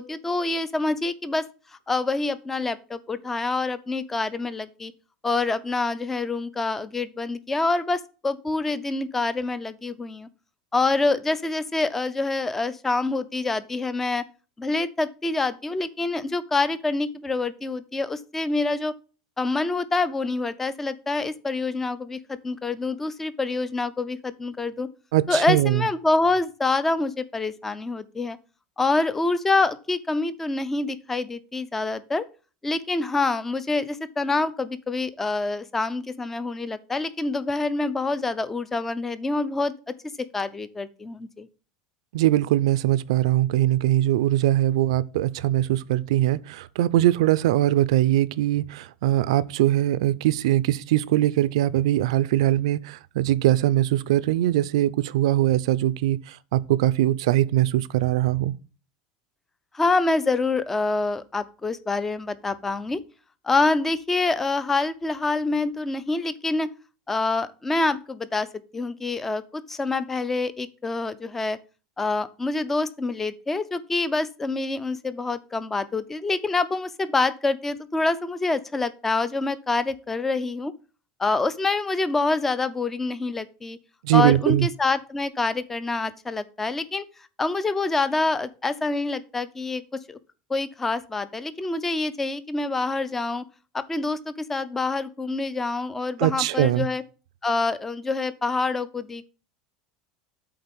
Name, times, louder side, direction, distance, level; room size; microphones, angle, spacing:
voice 1, 0.0-1.4 1.9-4.9 5.2-10.3 10.7-14.2 14.6-18.9 19.4-24.9 25.3-28.4 28.8-32.3 32.6-41.5 59.7-63.0 63.4-66.7 67.1-68.5 68.7-71.6 72.0-80.7 81.2-83.8 84.1-87.0 87.4-90.2 90.5-93.5 93.7-97.0 97.4-99.3, left 3 dB, 10° left, 0.5 m, -26 dB
voice 2, 25.1-25.9 42.1-58.5 84.0-84.7 96.2-96.9, right 14 dB, 90° right, 0.5 m, -21 dB
8.6 x 3.9 x 6.8 m
supercardioid pair, 170°, 3 cm